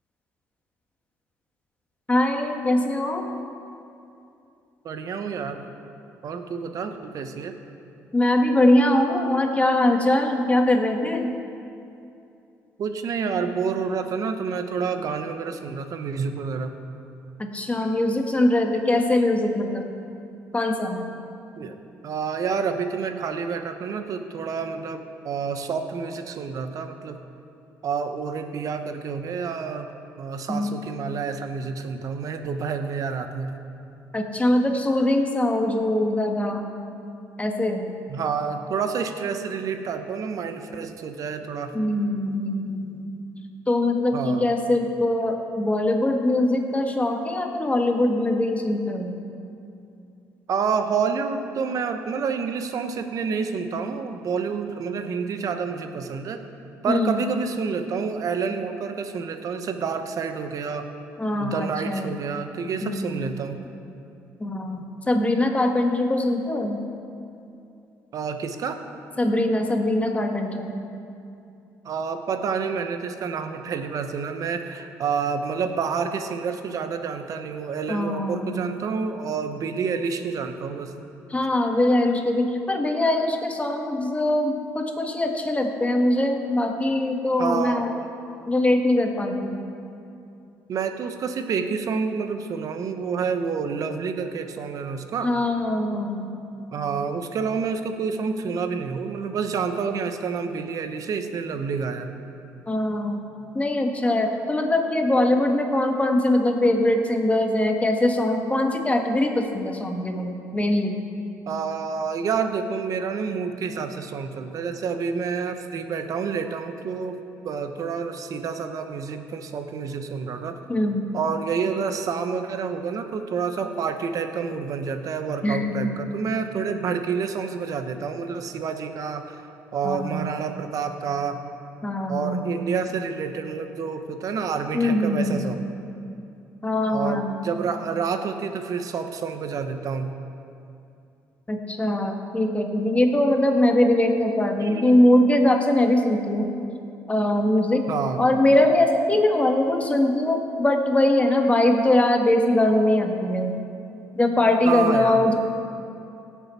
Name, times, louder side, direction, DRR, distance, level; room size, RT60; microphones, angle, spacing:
voice 1, 2.1-3.3 8.1-11.3 17.4-19.9 20.5-21.1 30.5-30.7 34.1-36.7 37.4-37.9 41.7-43.1 43.7-49.1 56.9-57.2 61.2-62.2 62.8-63.2 64.4-66.8 69.2-70.7 77.9-78.7 81.3-87.9 88.5-89.6 95.2-96.4 102.7-103.2 103.5-111.0 120.7-121.1 125.4-125.9 129.8-130.3 131.8-132.7 134.7-135.5 136.6-137.4 141.5-146.5 147.1-147.8 148.2-153.6 154.2-155.3, left 1 dB, 20° left, 4 dB, 1.5 m, -22 dB
voice 2, 4.8-5.6 6.2-7.6 12.8-16.8 21.6-21.8 22.0-27.2 27.8-29.9 30.2-33.5 38.1-41.7 44.1-44.5 50.5-56.4 56.8-60.9 61.4-63.6 68.1-68.8 71.8-80.9 87.4-88.1 90.7-95.3 96.7-102.1 111.5-117.2 117.4-120.6 121.1-129.5 129.7-131.4 132.1-135.6 136.9-140.1 144.6-145.0 147.9-148.3 154.6-155.3, right 5 dB, 55° right, 8 dB, 1.0 m, -28 dB
17.0 x 7.3 x 4.3 m, 2.6 s
supercardioid pair, 65°, 7 cm